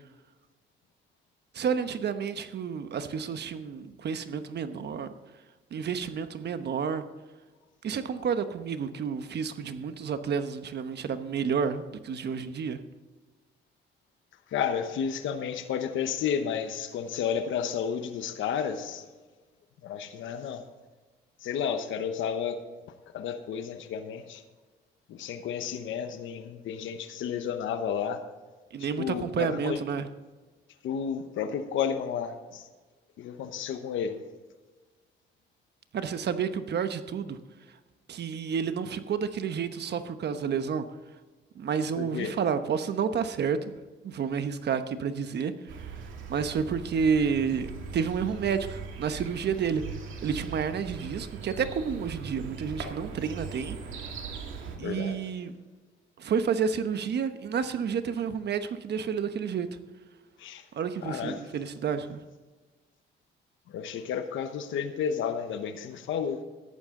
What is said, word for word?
Você olha antigamente que o- as pessoas tinham um conhecimento menor, um investimento menor. E você concorda comigo que o físico de muitos atletas antigamente era melhor do que os de hoje em dia? Cara, fisicamente pode até ser, mas quando você olha para a saúde dos caras, eu acho que não é não. Sei lá, os caras usavam cada coisa antigamente, sem conhecimento nenhum. Tem gente que se lesionava lá. E nem Tipo, muito o próprio, acompanhamento, Col- né? tipo, o próprio Coleman lá. O que que aconteceu com ele? Cara, você sabia que o pior de tudo, que ele não ficou daquele jeito só por causa da lesão? Mas eu Por ouvi quê? falar, posso não estar certo, vou me arriscar aqui pra dizer, mas foi porque teve um erro médico na cirurgia dele. Ele tinha uma hérnia de disco, que é até comum hoje em dia, muita gente que não treina tem, Verdade. e foi fazer a cirurgia, e na cirurgia teve um erro médico que deixou ele daquele jeito. Olha que Caraca, felicidade, né? eu achei que era por causa dos treinos pesados, ainda bem que você me falou.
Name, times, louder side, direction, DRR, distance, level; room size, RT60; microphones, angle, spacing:
voice 1, 1.5-5.1 5.7-7.0 7.8-12.8 28.7-30.1 35.9-37.4 38.1-40.9 41.5-43.6 44.0-46.0 46.3-49.8 50.2-54.1 54.8-55.5 56.2-59.7 60.7-62.2, right 6 dB, 60° right, 10 dB, 1.1 m, -30 dB
voice 2, 14.5-19.1 19.8-20.6 21.4-22.6 23.1-24.4 25.1-28.2 29.0-29.8 30.8-32.7 33.2-34.2 42.0-42.3 54.7-55.2 60.4-60.6 61.0-61.4 63.7-66.4, left 7 dB, 80° left, 8 dB, 1.0 m, -32 dB
sound 1, 45.7-54.8, right 5 dB, 80° right, 2.3 m, -40 dB
14.0 x 10.5 x 3.8 m, 1.3 s
cardioid pair, 90°, 20 cm